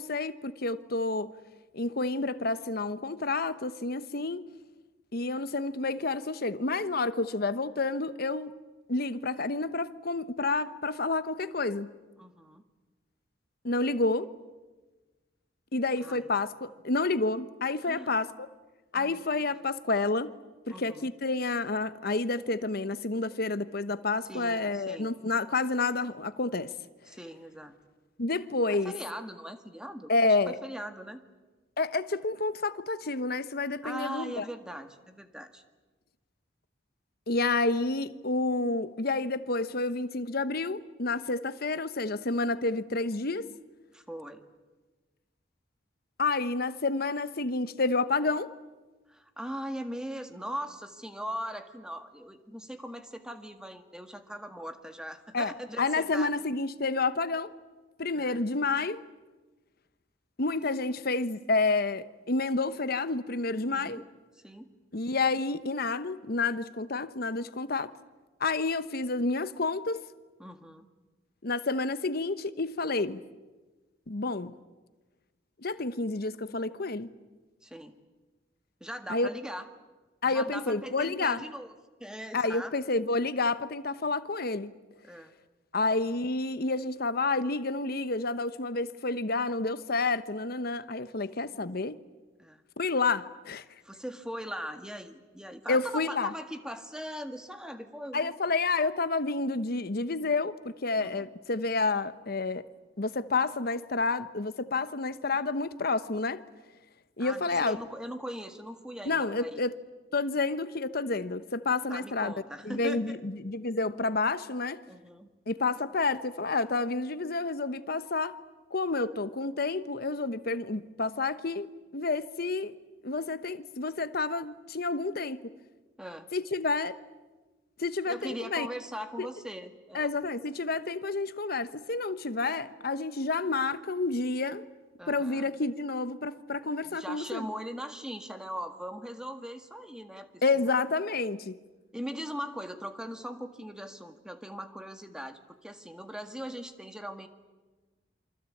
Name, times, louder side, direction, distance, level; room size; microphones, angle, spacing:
voice 1, 0.0-1.3 1.7-4.4 5.1-8.5 8.9-11.9 13.6-14.3 15.7-18.3 18.9-20.3 20.7-26.7 28.2-28.9 30.1-30.5 31.8-34.4 37.3-43.5 46.2-48.5 55.3-57.5 58.0-59.0 60.4-64.0 64.9-67.9 68.4-70.1 71.4-73.2 74.1-74.5 75.6-77.1 79.1-79.3 80.2-81.4 82.3-84.7 85.7-92.0 92.8-93.6 95.7-96.3 98.1-102.7 103.0-106.4 107.2-107.8 109.0-109.7 110.1-112.3 112.6-114.8 115.5-118.3 118.7-121.7 121.9-122.7 123.0-125.4 126.3-127.0 127.8-128.7 129.2-129.3 129.9-134.6 135.1-137.5 140.4-141.6, left 3 dB, 55° left, 1.1 m, -29 dB
voice 2, 12.2-12.6 16.0-16.3 17.9-18.2 18.9-19.2 20.7-21.1 24.3-25.1 27.1-27.8 28.7-30.1 30.5-31.2 33.8-35.6 43.9-44.4 49.1-56.3 58.1-58.4 63.7-64.1 64.4-64.8 70.4-70.9 77.6-78.0 78.8-79.7 80.3-81.7 82.0-82.7 85.0-85.3 92.4-92.6 93.8-98.3 101.0-101.3 107.2-109.6 111.9-113.2 114.9-115.3 126.0-126.3 128.1-130.1 135.0-135.5 136.8-140.8 141.9-147.3, equal, 5° right, 1.8 m, -40 dB
27.5 x 25.0 x 8.6 m
head